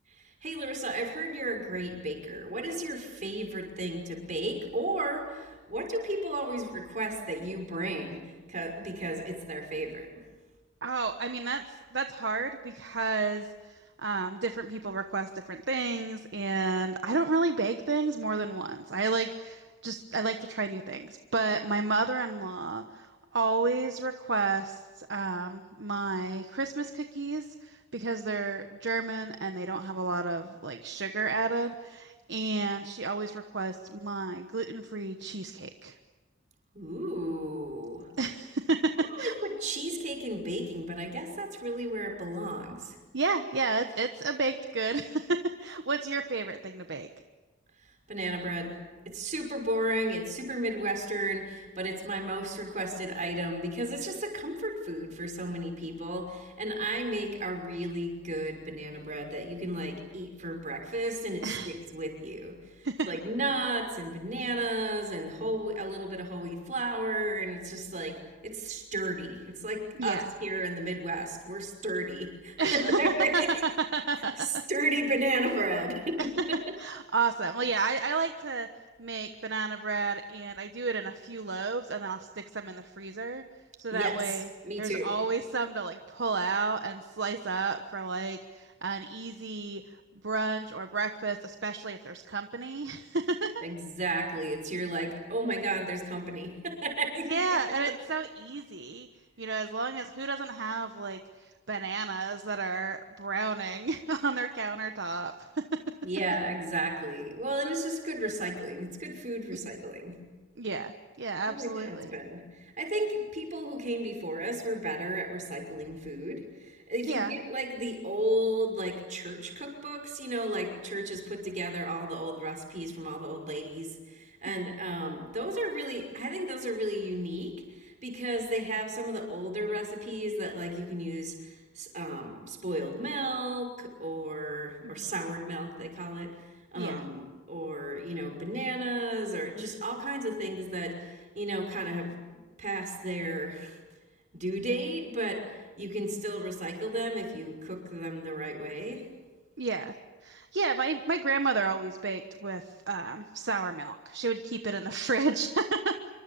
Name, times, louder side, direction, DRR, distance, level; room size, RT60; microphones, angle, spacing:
voice 1, 0.1-10.2 36.7-38.1 39.0-43.0 48.1-48.7 49.1-62.6 63.1-68.2 68.4-73.5 74.4-76.6 83.9-84.2 84.6-85.1 93.6-97.6 97.8-97.9 106.0-110.1 111.5-136.3 136.7-142.2 142.6-143.8 144.3-149.0, right 1 dB, 40° right, 3 dB, 5.9 m, -33 dB
voice 2, 10.8-11.6 11.9-23.1 23.3-35.9 38.2-39.3 43.1-47.1 61.4-61.7 62.8-63.1 70.0-70.2 72.6-73.4 73.9-74.5 76.2-76.3 76.8-78.7 79.0-83.4 83.8-84.5 84.8-89.8 90.2-93.6 97.3-99.1 99.4-101.2 101.7-105.6 109.6-109.7 110.6-110.9 111.2-112.1 117.1-117.3 124.6-124.7 134.8-135.1 136.7-137.0 149.6-150.0 150.2-155.9, right 4 dB, 60° right, 7 dB, 1.1 m, -31 dB
27.0 x 24.5 x 8.7 m, 1.3 s
head